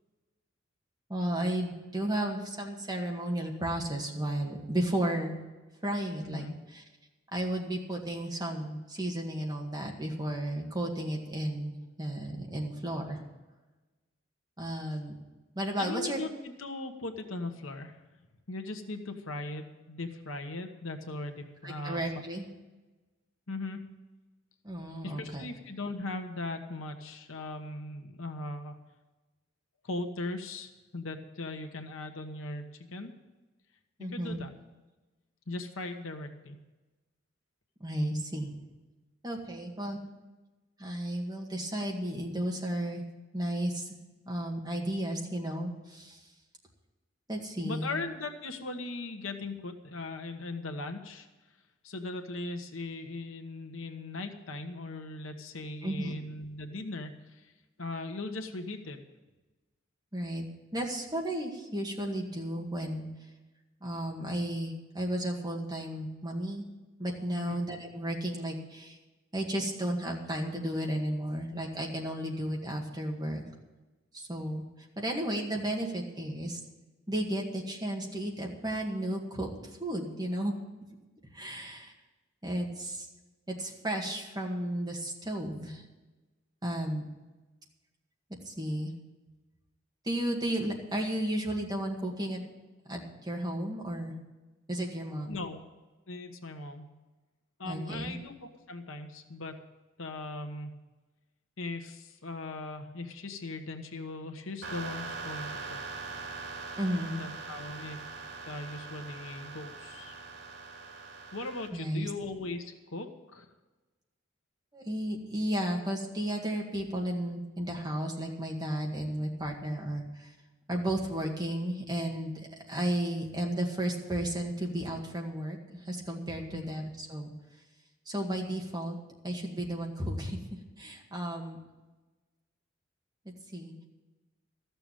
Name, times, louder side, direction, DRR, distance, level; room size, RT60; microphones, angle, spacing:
voice 1, 1.1-5.4 5.8-6.5 6.7-6.8 7.3-13.2 14.6-15.1 15.6-16.2 21.6-22.4 24.6-25.5 34.0-34.4 37.8-38.5 39.2-40.0 40.8-43.0 43.3-44.0 44.3-46.2 47.3-47.9 55.8-56.2 60.1-60.5 60.7-63.1 63.8-66.6 67.0-69.0 69.3-73.4 74.1-74.6 75.0-76.6 77.1-79.5 79.8-80.5 81.3-81.9 82.4-83.1 83.5-85.8 86.6-87.0 88.5-88.9 90.0-92.4 92.9-94.1 94.7-95.4 97.6-98.2 106.8-107.2 111.7-112.1 114.7-120.3 120.7-127.3 128.1-129.0 129.2-130.4 130.8-131.6 133.3-133.7, right 1 dB, 20° right, 0 dB, 1.9 m, -33 dB
voice 2, 6.2-6.6 15.8-16.3 16.6-18.0 18.5-22.0 23.5-23.8 25.0-28.8 29.8-32.6 32.9-33.1 34.1-34.5 35.5-36.6 47.6-51.3 51.8-57.5 57.8-59.0 67.3-67.6 95.3-95.6 96.1-96.9 97.6-99.6 100.0-100.7 101.6-105.8 107.1-108.0 108.4-110.2 111.3-113.5 126.5-126.7, left 2 dB, 80° left, 6 dB, 1.2 m, -39 dB
sound 1, 104.6-111.7, right 4 dB, 85° right, 2.7 m, -42 dB
14.0 x 7.0 x 9.0 m, 1.1 s
head